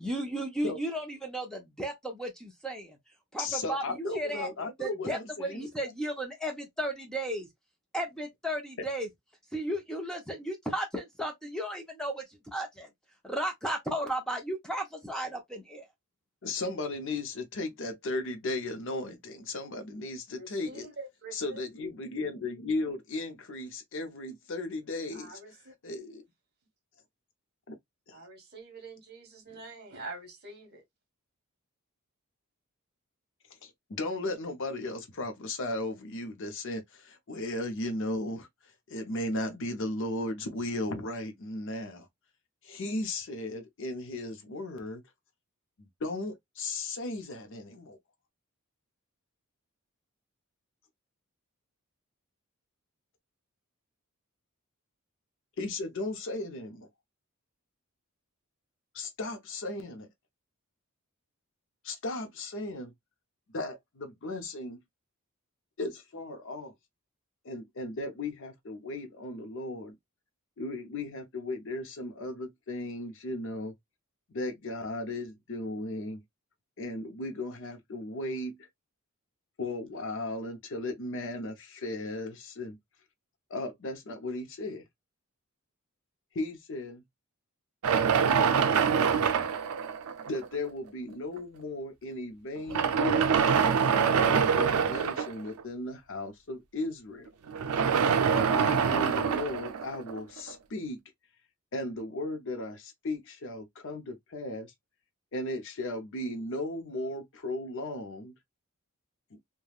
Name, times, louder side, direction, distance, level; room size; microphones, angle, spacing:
voice 1, 0.0-3.0 3.3-4.5 4.8-7.5 7.9-9.1 9.5-12.9 13.2-15.9, right 1 dB, 5° left, 0.6 m, -34 dB
voice 2, 3.4-5.6 16.4-20.9 21.3-25.4 25.8-26.2 27.7-27.8 28.1-28.2 33.6-42.1 42.6-45.0 45.8-48.0 55.6-56.9 58.9-60.1 61.8-62.9 63.5-64.8 65.8-66.7 67.4-69.9 70.6-73.7 74.3-76.2 76.8-78.7 79.6-82.8 83.5-84.8 86.3-87.0 90.3-97.3 98.3-101.0 101.7-104.7 105.3-108.3, left 2 dB, 60° left, 0.7 m, -36 dB
voice 3, 20.3-21.6 25.1-25.7 28.1-30.8, right 3 dB, 50° right, 1.3 m, -45 dB
sound 1, 87.8-90.5 91.4-91.5 92.6-95.6 97.5-100.5, right 6 dB, 85° right, 0.4 m, -25 dB
3.3 x 2.2 x 2.3 m
head